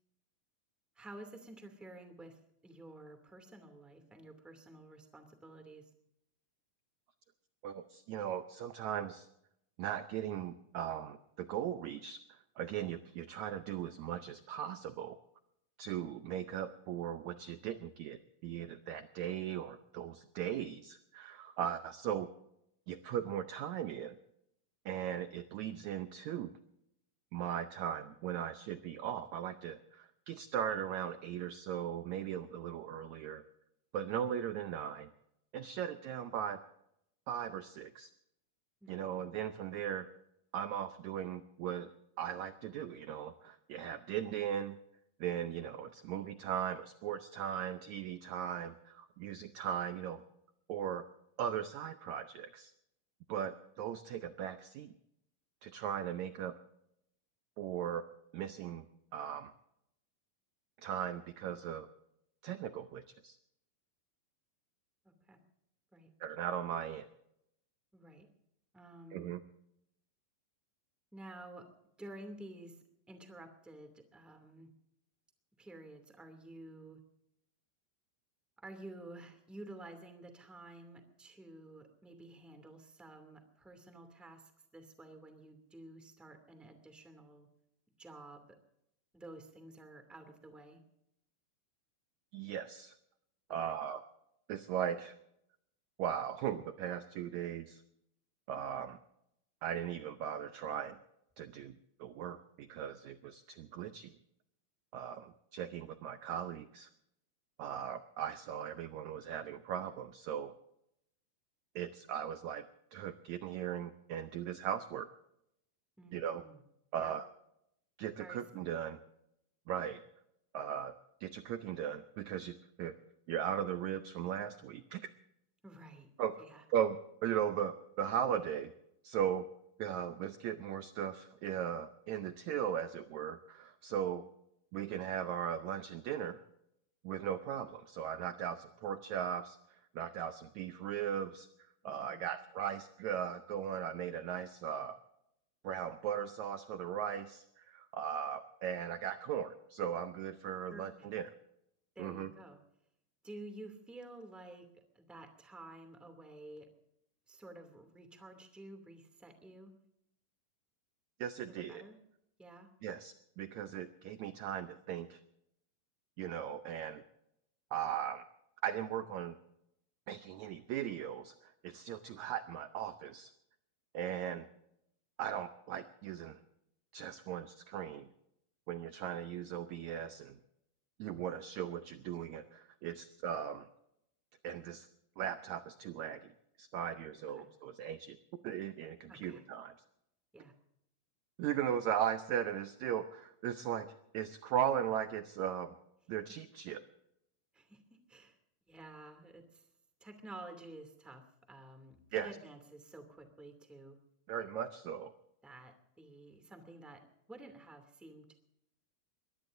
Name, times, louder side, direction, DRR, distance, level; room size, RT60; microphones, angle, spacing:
voice 1, 1.0-5.9 65.3-65.4 65.9-66.1 67.9-68.3 68.7-69.3 71.1-71.7 72.0-74.7 75.6-77.0 78.6-87.5 88.0-88.6 89.1-90.8 93.6-93.8 116.0-116.6 117.0-117.1 118.2-118.7 125.6-126.1 126.4-126.6 141.9-142.2 150.7-151.1 151.9-152.6 153.2-156.7 157.3-159.7 161.5-162.0 162.4-162.7 187.3-187.5 189.1-189.4 190.3-190.5 197.5-198.4 198.7-199.7 200.0-204.0 205.4-207.0 207.3-208.3, right 1 dB, ahead, 6 dB, 1.8 m, -52 dB
voice 2, 7.6-9.3 9.8-12.2 12.6-15.2 15.8-22.3 22.9-24.2 24.9-26.5 27.3-33.4 33.9-35.1 35.5-36.6 37.3-38.1 38.9-40.1 40.5-41.9 42.2-44.8 45.2-50.2 50.7-51.0 51.4-52.7 53.3-54.9 55.6-56.5 57.6-58.0 58.3-58.9 59.1-59.5 60.8-61.9 62.4-63.4 66.2-67.1 69.1-69.4 92.3-93.0 93.5-94.0 94.5-95.2 96.0-97.8 98.5-99.0 99.6-101.0 101.4-104.1 104.9-106.9 107.6-110.5 111.8-112.7 112.9-115.1 116.1-116.4 116.9-117.3 118.0-119.0 119.7-120.0 120.5-120.9 121.2-122.9 123.3-125.1 126.2-126.4 126.7-127.0 127.2-128.7 129.0-129.5 129.8-134.3 134.7-136.4 137.0-139.6 140.0-141.5 141.9-145.0 145.6-151.3 152.0-152.3 161.2-161.8 162.8-165.2 166.2-167.0 167.7-168.2 168.6-169.4 170.1-173.3 173.9-174.5 175.2-176.4 176.9-178.1 178.7-180.4 181.0-183.7 184.4-184.9 185.2-186.3 186.6-188.2 188.4-189.7 191.4-195.7 196.1-196.8 202.1-202.3 204.3-205.1, right 9 dB, 75° right, 9 dB, 1.7 m, -38 dB
22.5 x 21.5 x 2.6 m, 0.78 s
omnidirectional pair, 4.1 m